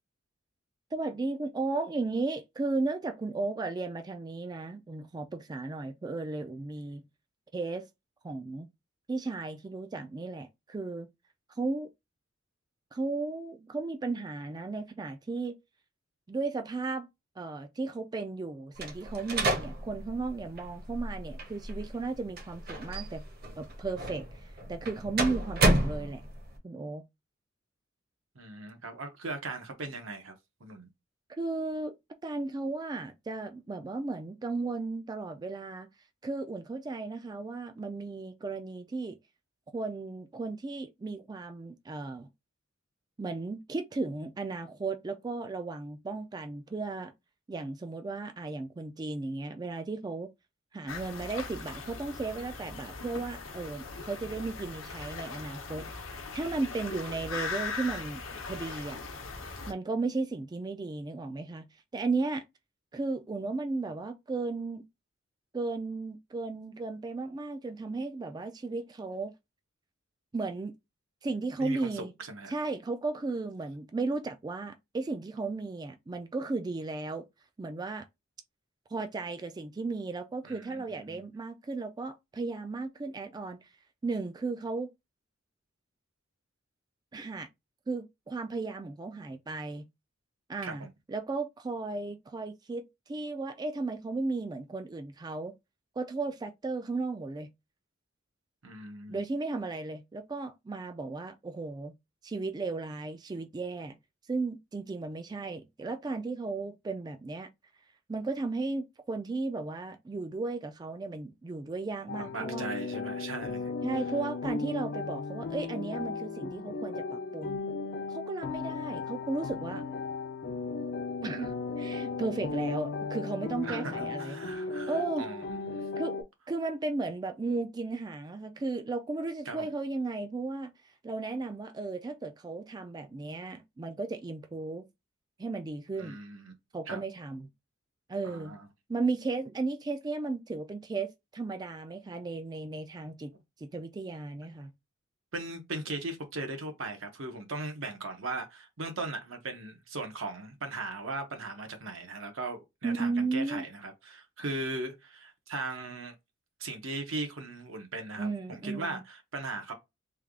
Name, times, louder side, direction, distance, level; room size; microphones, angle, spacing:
voice 1, 0.9-7.0 7.5-7.9 8.2-8.7 9.1-11.1 11.6-11.9 12.9-15.6 16.3-17.1 17.4-23.2 23.6-26.2 26.6-27.0 31.4-31.9 32.2-35.9 36.2-39.2 39.7-42.3 43.2-47.1 47.5-50.3 50.7-59.0 59.7-61.7 61.9-62.4 62.9-64.9 65.5-69.3 70.3-70.7 71.2-72.1 72.5-77.2 77.6-78.0 78.9-83.7 84.0-84.9 87.1-87.5 87.9-89.9 90.5-95.5 96.0-97.5 99.1-101.9 102.2-103.9 104.3-107.5 108.1-112.7 113.8-117.6 118.1-119.8 121.2-125.3 126.0-134.9 135.4-136.2 136.7-137.5 138.1-138.5 138.9-143.3 143.6-144.7 152.8-153.6 158.2-159.0, right 3 dB, 20° right, 0.3 m, -35 dB
sound 1, 18.8-26.6, right 1 dB, 50° right, 0.9 m, -32 dB
voice 2, 28.4-30.3 30.6-30.9 71.6-72.5 80.4-81.2 90.6-90.9 98.6-99.2 112.2-113.7 123.6-125.8 129.5-129.7 136.0-136.6 136.9-137.0 138.2-138.6 145.3-156.1 156.6-159.7, right 2 dB, 80° right, 0.9 m, -38 dB
sound 2, 50.9-59.7, left 4 dB, 75° left, 0.8 m, -40 dB
sound 3, 112.1-126.2, left 4 dB, 50° left, 0.5 m, -36 dB
3.3 x 2.3 x 3.6 m
head